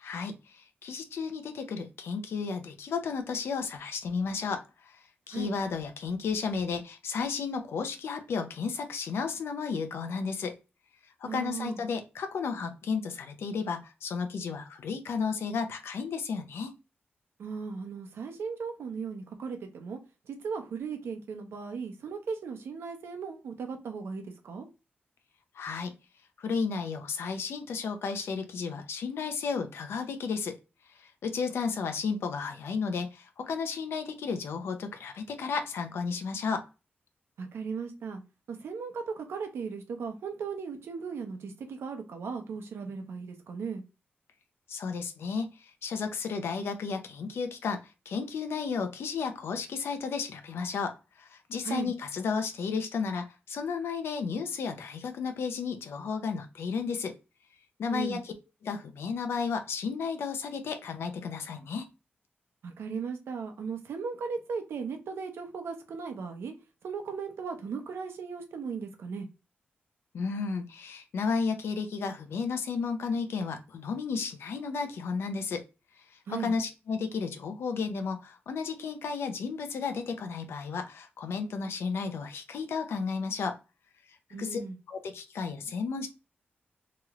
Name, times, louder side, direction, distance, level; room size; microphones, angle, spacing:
voice 1, 0.0-10.6 11.2-16.8 25.5-25.9 26.4-30.6 30.9-36.7 44.7-57.2 57.8-58.3 58.6-61.9 70.1-75.7 76.0-83.6 84.4-84.6 84.9-86.1, left 5 dB, 80° left, 0.5 m, -33 dB
voice 2, 11.2-11.8 17.4-20.0 20.3-24.7 37.4-38.2 38.5-43.8 51.6-51.9 57.9-58.2 62.6-66.5 66.8-69.3 76.3-76.5 84.3-84.8, right 5 dB, 90° right, 0.7 m, -37 dB
3.0 x 3.0 x 2.4 m
wide cardioid pair, 165°, 4 cm